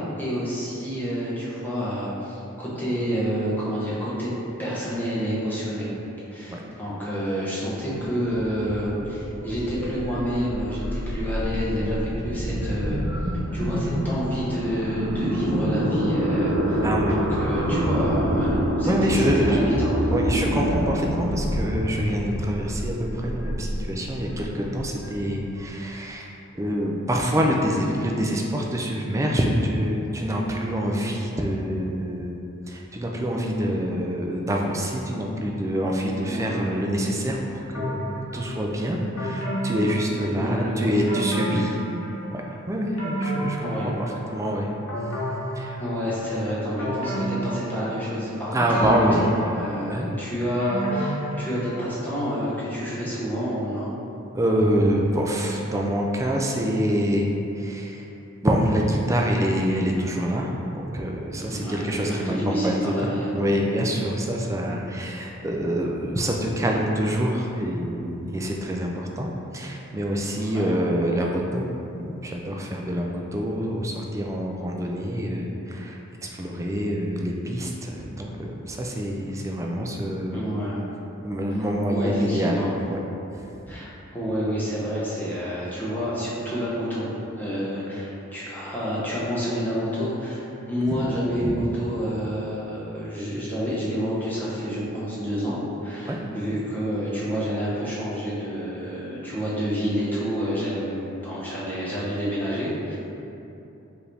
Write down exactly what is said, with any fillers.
et aussi, heu, tu vois, heu, côté, heu, comment dire? Côté personnel et émotionnel. Ouais. Donc heu, je sentais que, heu, j'étais plus moi-même, j'étais plus à l'aise et j'avais plus cette, heu, tu vois, cette envie de de vivre la vie, heu, Ah oui. donc heu, tu vois, heu, Oui, oui, je c'était c'était pas évident. oui, je comprends parfaitement parce que je viens de traverser à peu près la même situation il y a quelque temps. C'était, heu, parfois le dés le désespoir te submerge, tu tu n'as plus envie de tu n'as plus envie de d'avancer, tu n'as plus de envie de faire, heu, le nécessaire pour que tout soit bien. Tu es juste là, tu es tu subis. Ouais, oui, oui, oui, je je comprends Ouais, parfaitement, oui. ouais, c'est vrai, donc je pense que tu es passé par la même chose. Par Ah contre, bah, heu, oui. dis-moi, heu, Ouais. tu as tu as des passe-temps, heu, que tu fais souvent ou non? Heu, bof, dans mon cas, c'est bon, la guitare, elle est elle est toujours là, donc heu, ça, c'est quelque chose qui La m'accompagne musique tout dans le la temps. vie. Oui, bien sûr, ça ça, heu, ça te calme toujours et et c'est très important. Mais aussi, Ouais, heu, la moto, heu, j'adore faire de la moto, sortir en randonnée, heu, explorer, heu, les pistes, donc heu, ça, c'est c'est vraiment ce ouais, me mon ouais, moyen idéal. effectivement. Ouais. Oui, oui, c'est vrai, c'est, heu, tu vois, surtout la moto. Heu, tu as tu as mentionné la moto. Moi, j'avais une moto, heu, je je l'avais je l'ai vendue, ça fait, je pense, deux ans. Ouais. Vu que, tu vois, j'allais un peu changer de tu vois, de ville et tout, heu, j'aime donc j'allais j'allais déménager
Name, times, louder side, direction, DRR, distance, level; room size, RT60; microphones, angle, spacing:
voice 1, 0.0-4.3 4.6-5.9 6.3-13.0 13.5-20.1 36.2-36.6 40.4-41.2 43.6-44.0 45.8-53.9 61.5-63.3 70.4-70.8 80.3-80.8 81.9-82.7 83.7-87.1 87.4-103.0, equal, 10° left, -8 dB, 0.8 m, -29 dB
sound 1, 7.9-25.6, equal, 65° right, 0.8 m, -27 dB
voice 2, 16.8-17.2 18.9-19.6 20.1-32.4 32.7-41.8 42.3-42.4 42.7-43.6 43.8-44.7 45.6-45.8 48.5-49.2 49.8-50.1 54.3-57.3 57.6-58.0 58.4-62.9 63.3-69.3 69.5-80.5 81.2-82.6 82.9-83.0 90.9-91.0 91.4-91.5 96.0-96.2, equal, 15° right, -1 dB, 0.3 m, -26 dB
sound 2, 37.7-38.6 39.2-40.6 41.1-42.4 42.7-44.4 44.9-46.2 46.8-48.2 48.7-51.9 52.3-52.4, right 1 dB, 75° left, 0.9 m, -31 dB
4.7 x 2.6 x 3.3 m, 2.9 s
head